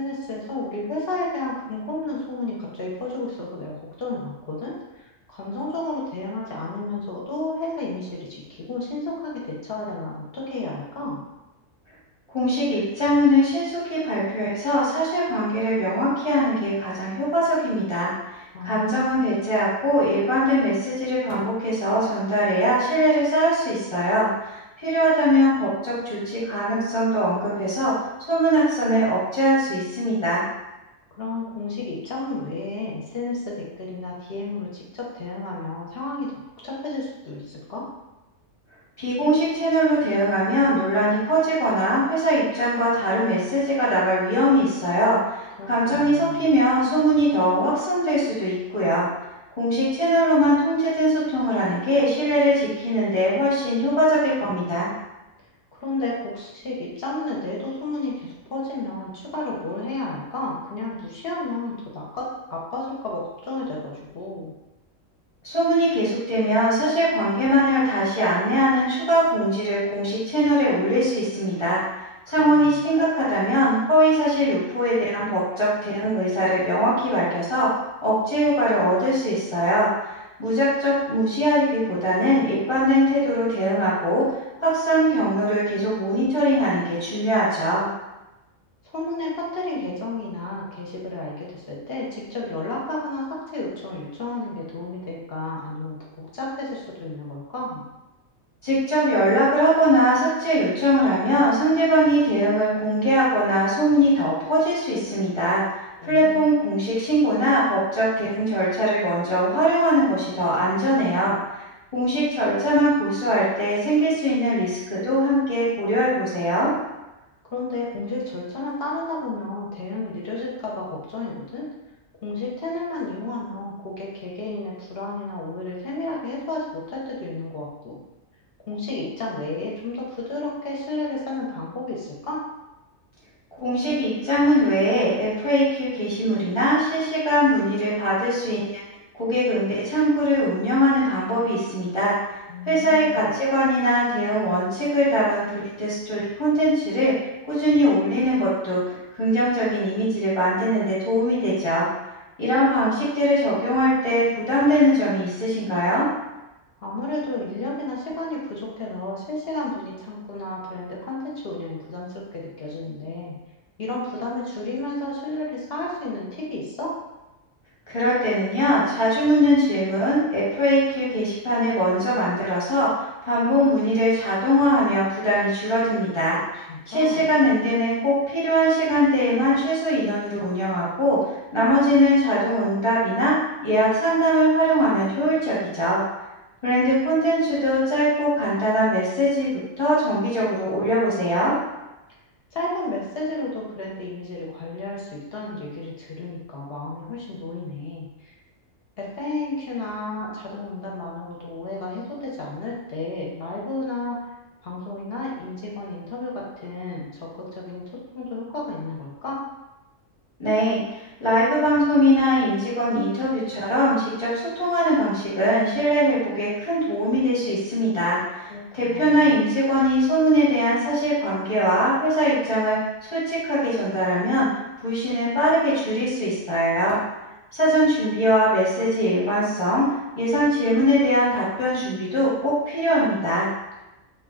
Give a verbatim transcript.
에스엔에스에서 우리 회사에 대한 근거 없는 소문이 갑자기 퍼지고 있어서 내가 걱정이 많거든? 감정적으로 대응하지 않으면서도 회사 이미지를 지키고 신속하게 대처하려면 어떻게 해야 할까? 공식 입장문을 신속히 발표해서 사실관계를 명확히 하는 게 가장 효과적입니다. 아, 감정은 배제하고 일관된 메시지를 반복해서 전달해야 신뢰를 쌓을 수 있어요. 필요하다면 법적 조치 가능성도 언급해서 소문 확산을 억제할 수 있습니다. 그럼 공식 입장문 외에 에스엔에스 댓글이나 디엠으로 직접 대응하면 상황이 더 복잡해질 수도 있을까? 비공식 채널로 대응하면 논란이 커지거나 회사 입장과 다른 메시지가 나갈 위험이 있어요. 감정이 그렇구나. 섞이면 소문이 더 확산될 수도 있고요. 공식 채널로만 통제된 소통을 하는 게 신뢰를 지키는 데 훨씬 효과적일 겁니다. 그런데 공식 입장문을 내도 소문이 계속 퍼지면 추가로 뭘 해야 할까? 그냥 무시하면 더 나빠, 나빠질까 봐 걱정이 돼가지고. 소문이 계속되면 사실관계만을 다시 안내하는 추가 공지를 공식 채널에 올릴 수 있습니다. 상황이 심각하다면 허위사실 유포에 대한 법적 대응 의사를 명확히 밝혀서 억제 효과를 얻을 수 있어요. 무작정 무시하기보다는 일관된 태도로 대응하고 확산 경로를 계속 모니터링하는 게 중요하죠. 소문을 퍼뜨린 계정이나 게시글을 알게 됐을 때 직접 연락하거나 삭제 요청을 요청하는 게 도움이 될까? 아니면 더 복잡해질 수도 있는 걸까? 직접 연락을 하거나 삭제 요청을 하면 상대방이 대응을 공개하거나 소문이 더 퍼질 수 있습니다. 그래. 플랫폼 공식 신고나 법적 대응 절차를 먼저 활용하는 것이 더 안전해요. 공식 절차만 고수할 때 생길 수 있는 리스크도 함께 고려해 보세요. 그런데 공식 절차만 따르다 보면 대응이 느려질까 봐 걱정이거든? 공식 채널만 이용하면 고객 개개인의 불안이나 오해를 세밀하게 해소하지 못할 때도 있는 것 같고. 공식 입장 외에 좀 더 부드럽게 신뢰를 쌓는 방법이 있을까? 공식 입장문 외에 에프에이큐 게시물이나 실시간 문의를 받을 수 있는 고객 응대 창구를 운영하는 방법이 있습니다. 회사의 음, 가치관이나 대응 원칙을 담은 브리트 스토리 콘텐츠를 꾸준히 올리는 것도 긍정적인 이미지를 만드는 데 도움이 되죠. 이런 방식들을 적용할 때 부담되는 점이 있으신가요? 아무래도 인력이나 시간이 부족해서 실시간 문의 창구나 브랜드 컨텐츠 운영이 부담스럽게 느껴지는데, 이런 부담을 줄이면서 신뢰를 쌓을 수 있는 팁이 있어? 그럴 때는요, 자주 묻는 질문, 에프에이큐 게시판을 먼저 만들어서 반복 문의를 자동화하면 부담이 줄어듭니다. 진짜? 실시간 응대는 꼭 필요한 시간대에만 최소 인원으로 운영하고 나머지는 자동 응답이나 예약 상담을 활용하면 효율적이죠. 브랜드 콘텐츠도 짧고 간단한 메시지부터 정기적으로 올려보세요. 짧은 메시지로도 브랜드 이미지를 관리할 수 있다는 얘기를 들으니까 마음이 훨씬 놓이네. 에프에이큐나 자동응답만으로도 오해가 해소되지 않을 때 라이브나 방송이나 임직원 인터뷰 같은 적극적인 소통도 효과가 있는 걸까? 네, 라이브 방송이나 임직원 인터뷰처럼 직접 소통하는 방식은 신뢰 회복에 큰 도움이 될 수 있습니다. 대표나 그렇구나. 임직원이 소문에 대한 사실관계와 회사 입장을 솔직하게 전달하면 불신을 빠르게 줄일 수 있어요. 사전 준비와 메시지 일관성, 예상 질문에 대한 답변 준비도 꼭 필요합니다.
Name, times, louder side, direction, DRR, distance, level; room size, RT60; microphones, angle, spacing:
voice 1, 0.0-5.0 5.3-8.4 8.7-11.2 18.5-19.2 31.2-36.3 36.6-37.8 45.6-46.4 55.7-64.5 72.4-72.8 88.8-97.8 106.0-106.5 117.5-121.7 122.2-128.0 128.7-132.4 142.5-143.3 156.8-163.3 163.8-166.9 176.7-177.3 192.5-198.1 199.0-204.2 204.6-207.8 208.1-209.4 218.5-219.3, left 2 dB, 55° left, -4 dB, 0.8 m, -31 dB
voice 2, 12.3-18.1 18.6-27.9 28.3-30.4 39.0-49.1 49.6-54.9 65.4-71.8 72.3-77.7 78.0-79.9 80.4-84.2 84.6-87.9 98.6-105.6 106.0-111.6 111.9-116.7 133.6-138.8 139.1-142.1 142.6-147.1 147.5-151.9 152.4-156.1 167.9-176.4 176.9-183.3 183.6-186.0 186.6-189.5 189.8-191.5 210.4-210.8 211.2-224.5 224.8-227.0 227.5-229.9 230.2-233.5, equal, 25° left, -9 dB, 0.9 m, -21 dB
2.5 x 2.2 x 3.6 m, 1.0 s
omnidirectional pair, 1.4 m